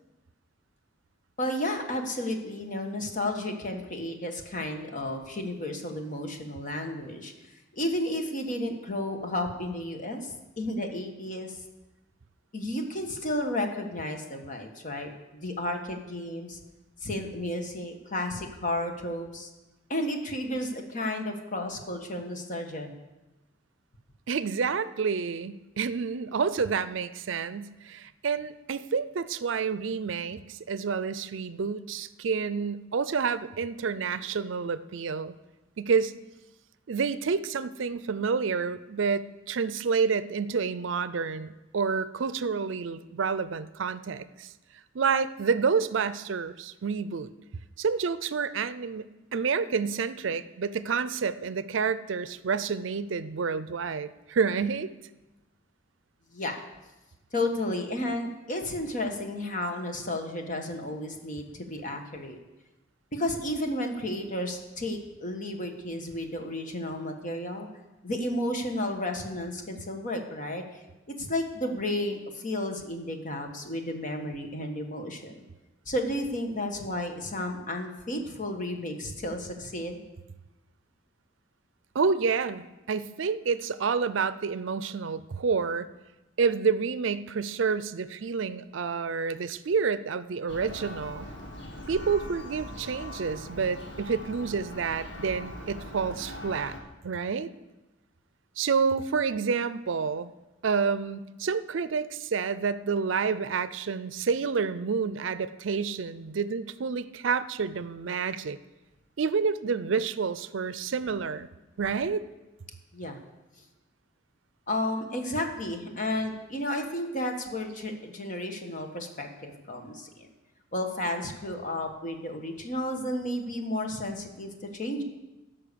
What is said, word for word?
Well, yeah, absolutely. You know, nostalgia can create this kind of universal emotional language. Even if you didn't grow up in the U S in the eighties, you can still recognize the vibes, right? The arcade games, synth music, classic horror tropes, and it triggers a kind of cross cultural nostalgia. Exactly. And also, that makes sense. And I think that's why remakes as well as reboots can also have international appeal because they take something familiar but translate it into a modern or culturally relevant context. Like the Ghostbusters reboot. Some jokes were anim- American centric, but the concept and the characters resonated worldwide, right? Yeah, totally. And it's interesting how nostalgia doesn't always need to be accurate. Because even when creators take liberties with the original material, the emotional resonance can still work, right? It's like the brain fills in the gaps with the memory and emotion. So, do you think that's why some unfaithful remakes still succeed? Oh, yeah. I think it's all about the emotional core. If the remake preserves the feeling or the spirit of the original, people forgive changes, but if it loses that, then it falls flat, right? So, for example, um, some critics said that the live action Sailor Moon adaptation didn't fully capture the magic, even if the visuals were similar, right? Yeah. Um, exactly. And, you know, I think that's where ge- generational perspective comes in. Well, fans grew up with the originals and may be more sensitive to change.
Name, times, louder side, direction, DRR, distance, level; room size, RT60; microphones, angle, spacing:
voice 1, 1.4-11.6 12.5-15.1 15.4-16.6 17.0-19.5 19.9-22.9 56.3-56.6 57.3-62.4 63.1-67.7 68.0-70.6 71.2-75.4 75.9-80.0 112.9-113.2 114.7-120.1 120.7-125.0, left 1 dB, 40° left, 4 dB, 1.4 m, -32 dB
voice 2, 24.3-35.4 35.8-36.1 36.9-44.5 44.9-47.3 47.8-54.9 81.9-85.9 86.4-91.3 91.9-96.8 97.0-97.5 98.6-100.3 100.6-108.6 109.2-111.5 111.8-112.2, right 5 dB, 70° right, 15 dB, 0.5 m, -29 dB
Church bell, 90.5-96.8, equal, 65° left, 1.9 m, -41 dB
15.0 x 5.8 x 6.8 m, 1.1 s
head